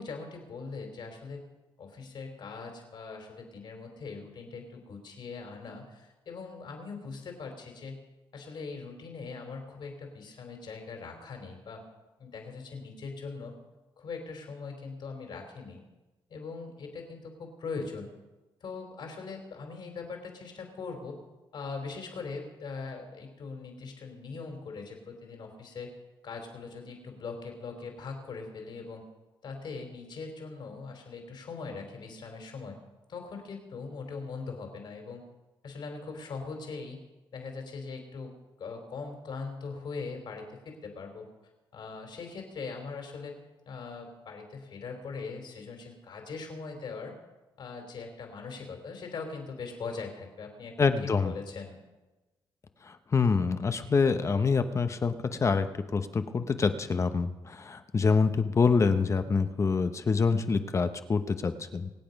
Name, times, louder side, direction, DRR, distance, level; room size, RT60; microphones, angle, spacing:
voice 1, 0.0-1.4 1.8-8.0 8.3-11.8 12.2-13.5 14.0-15.8 16.3-18.1 18.6-21.2 21.5-25.9 26.2-29.0 29.4-32.8 33.1-35.2 35.6-37.0 37.3-38.3 38.6-41.2 41.7-43.3 43.7-47.1 47.6-50.7 51.0-51.8, left 4 dB, 60° left, 3 dB, 3.6 m, -41 dB
voice 2, 50.8-51.3 52.9-55.7 55.9-61.9, left 4 dB, 35° left, 9 dB, 0.9 m, -26 dB
24.5 x 8.5 x 5.3 m, 1.1 s
cardioid pair, 105°, 9 cm